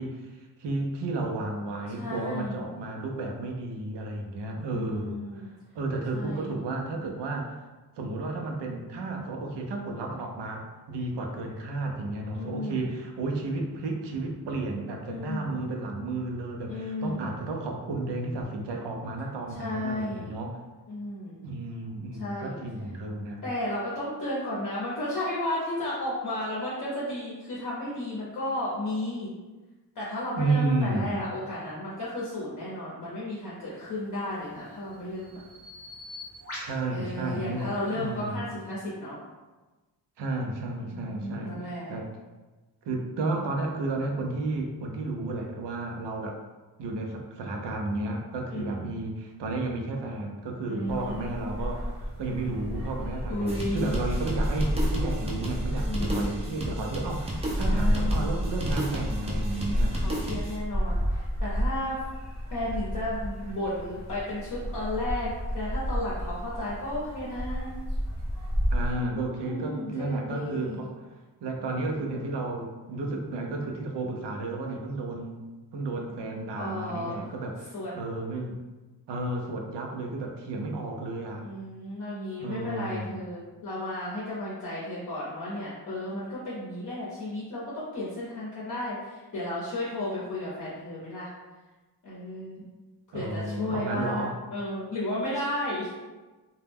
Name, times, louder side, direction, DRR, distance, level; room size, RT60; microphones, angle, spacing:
voice 1, 0.0-5.4 5.7-7.6 8.0-20.6 21.4-23.4 30.4-31.2 36.6-38.5 40.2-41.6 41.9-42.1 42.8-46.4 46.8-60.0 68.7-70.9 71.4-75.4 75.7-78.6 79.1-81.4 82.4-83.2 93.1-94.4, right 2 dB, 90° right, 1 dB, 0.5 m, -32 dB
voice 2, 1.9-2.7 4.7-5.5 6.1-6.6 12.3-12.9 15.1-15.6 16.7-17.2 19.6-20.3 20.9-21.4 22.2-22.6 23.4-29.3 29.9-35.4 36.9-39.2 40.8-42.0 48.5-49.0 50.6-51.2 53.3-54.0 55.9-56.5 57.6-58.4 59.8-62.0 62.5-67.7 69.4-70.8 76.5-77.3 77.7-77.9 81.4-91.3 92.0-92.6 93.1-95.9, left 1 dB, 50° left, -7 dB, 0.6 m, -33 dB
Bird vocalization bird call bird song, 34.0-38.2, left 1 dB, 25° left, 0.9 m, -45 dB
sound 1, 50.9-68.9, equal, 40° right, 0.7 m, -31 dB
sound 2, 53.4-60.6, right 1 dB, 15° right, 0.3 m, -34 dB
2.2 x 2.0 x 3.3 m, 1.2 s
wide cardioid pair, 170°, 41 cm